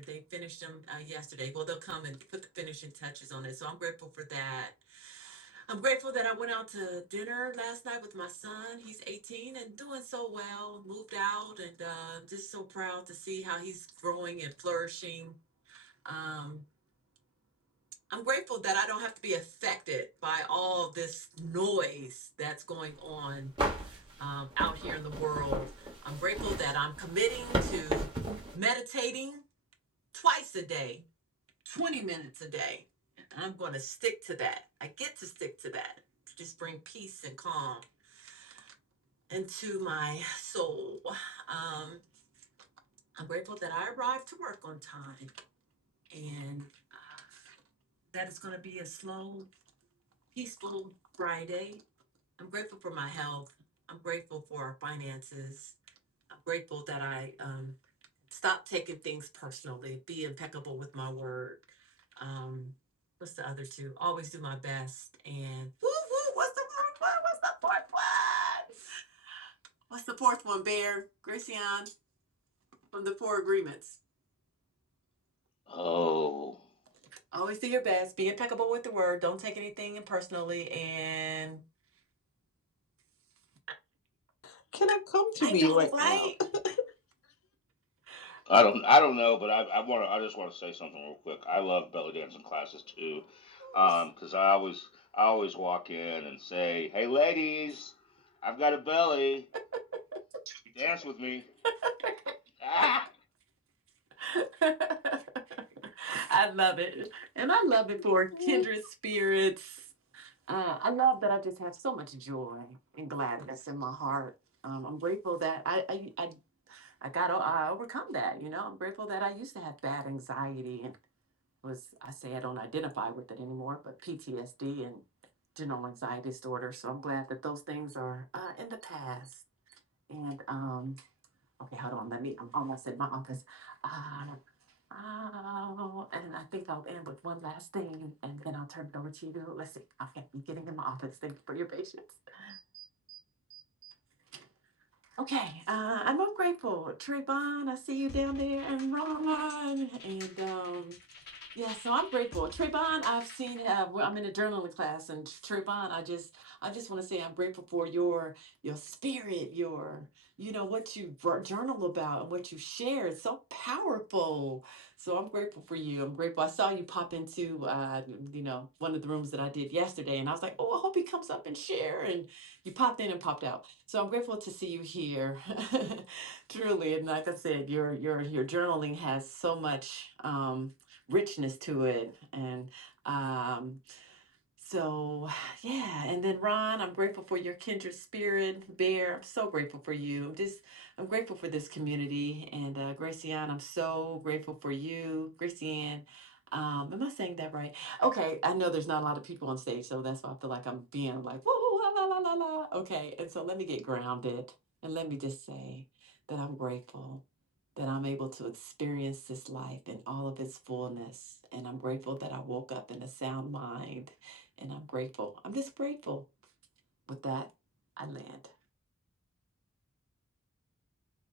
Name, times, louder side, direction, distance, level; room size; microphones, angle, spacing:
voice 1, 0.0-2.2 2.5-15.4 15.7-16.6 18.1-23.5 23.9-28.1 28.5-29.4 30.1-31.0 31.7-32.8 33.3-35.9 36.4-37.8 38.2-38.7 39.3-42.0 43.1-45.3 46.1-46.7 46.9-47.5 48.1-49.5 50.4-50.9 51.2-51.8 52.4-53.4 53.9-55.6 56.5-57.7 58.3-61.5 62.2-62.7 63.2-69.5 69.9-71.9 72.9-73.8 77.3-81.6 85.4-86.3 88.1-88.4 93.6-93.8 100.1-100.2 100.5-100.9 101.6-102.3 102.8-102.9 104.2-105.2 105.8-109.8 110.1-114.3 114.6-116.4 116.7-120.9 121.6-125.0 125.6-129.3 130.1-131.0 131.7-134.4 134.9-142.0 142.3-143.2 143.5-143.9 144.3-144.4 145.2-151.0 151.6-160.1 160.4-184.2 184.7-204.5 204.8-207.2 207.8-211.2 211.5-216.2 217.1-217.5 218.0-218.4, right 3 dB, 80° right, 0.7 m, -34 dB
sound 1, 23.0-23.1 23.6-28.6, right 1 dB, 25° right, 1.1 m, -36 dB
voice 2, 75.7-76.6 88.5-94.9 95.1-97.9 98.4-99.5 100.8-101.4 102.6-103.0, left 3 dB, 25° left, 0.5 m, -28 dB
voice 3, 84.4-86.3 86.6-86.7 108.3-108.7, left 3 dB, 90° left, 0.7 m, -28 dB
sound 2, 148.1-153.7, left 3 dB, 50° left, 1.0 m, -48 dB
4.1 x 2.6 x 2.5 m
head